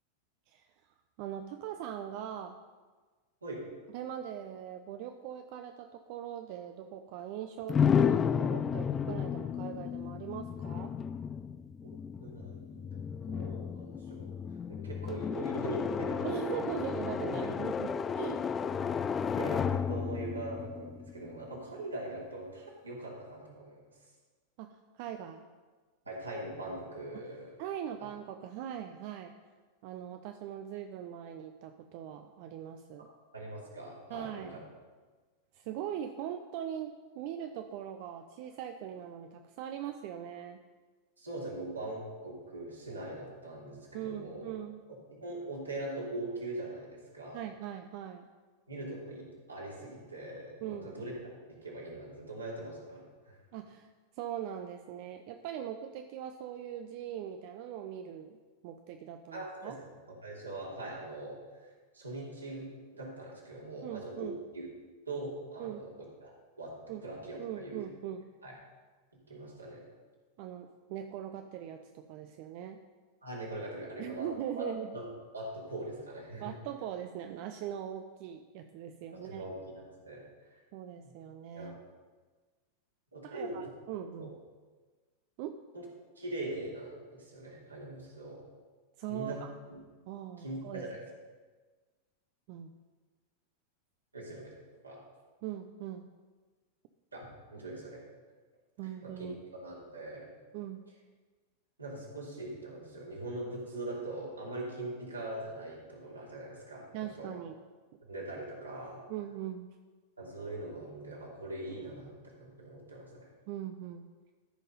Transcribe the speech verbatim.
あの、タカさんがはい。これまでご旅行行かれたところでどこか印象的なところって国内でも海外でもありますか？国内どうなんでしょう。結構いろいろあるんで、言われてパッと思い浮かばないんですけど、やっぱ海外だとタイ良かったなと思います。あ、海外。はい、タイのバンコあ、ク。タイのバンコク、はいはい。あの、私もずいぶん前に行ったことはあります。ありますか？あ、はい。よかった。すごい本当に見るところが小さい国なのにたくさんありますよね。そうですね、僕、バンコク市内だったんですけうんうども、ん。基本お寺と王宮じゃないですか。はいはいはい。見るとこいありすぎて、もうどうん。どれから行けばいいのかずっと迷ってました。あ、そうなんですね。やっぱり目的はそういう寺院みたいなのを見る目的だったんであ、すか？そうですね。最初は、はい、あの、初日だったんですけども、まずはうんうん王宮と、うんあの、お寺、ワット・うんプラキオンうんとかいう、うんうん。はい、行きましたね。あの、寝っ転がってるやつとかですよね。あ、ね、これがあれがワッ、ワッ、ワッワット・ポーですかね。ワットポーですね。あの足の大きいやつですよね。足の大きいやつで。そうですよね。いや、タイは、タイも結うんうん。構、ん本当に綺麗なんですよね、タイの仏像。みんな、そう、うん、金そうです。ピカじゃないですか。うん、ですよね。やっぱ、うん、うん、あ、本当ですよね。まあ、本当に。金ピカなので、うん、なんか少し、なんでしょう、日本の仏像だと、あんまり金ピカじゃないところがあるじゃないですか。ちょっと、確かに。出たりとか、うん、うん、あそういうのが多くて、あ、これいいなって思って思ってましたね。うん、うん。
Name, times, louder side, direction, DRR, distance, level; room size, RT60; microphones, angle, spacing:
voice 1, 1.2-2.6 3.9-10.9 16.2-18.4 24.6-25.5 27.6-29.3 29.8-33.1 34.1-34.5 35.5-40.6 43.9-44.8 47.3-48.3 50.6-51.0 53.5-53.9 54.2-58.4 58.6-59.7 63.8-64.4 65.6-65.9 66.9-67.0 67.4-68.2 70.4-72.8 74.0-74.9 76.4-79.4 80.7-81.8 83.2-84.4 85.4-85.6 89.0-89.6 90.1-90.9 92.5-92.7 95.4-96.1 98.8-99.3 100.5-100.8 106.9-107.6 109.1-109.7 113.5-114.1, right 10 dB, 45° right, 7 dB, 0.5 m, -41 dB
sound 1, 7.7-21.5, left 7 dB, 20° left, 0.3 m, -32 dB
voice 2, 12.2-14.3 14.7-16.7 17.3-17.4 19.4-23.8 26.0-27.5 28.0-28.1 33.3-34.6 41.2-44.4 45.1-47.4 48.7-51.2 51.5-53.4 59.3-59.9 60.2-61.4 61.9-64.6 65.1-66.3 66.6-67.8 68.4-68.5 69.3-69.8 73.2-74.3 74.6-75.1 75.3-76.5 79.1-80.2 81.5-81.8 83.1-83.7 84.1-84.3 85.7-85.8 86.2-88.4 89.1-89.4 89.7-89.8 90.4-91.0 94.1-94.6 94.8-95.0 97.1-98.0 99.0-99.3 99.6-100.3 101.8-106.9 107.2-107.3 108.1-109.0 110.2-113.3, right 1 dB, 80° right, -4 dB, 2.8 m, -42 dB
13.5 x 5.5 x 5.3 m, 1.4 s
figure-of-eight pair, 90°, 0 cm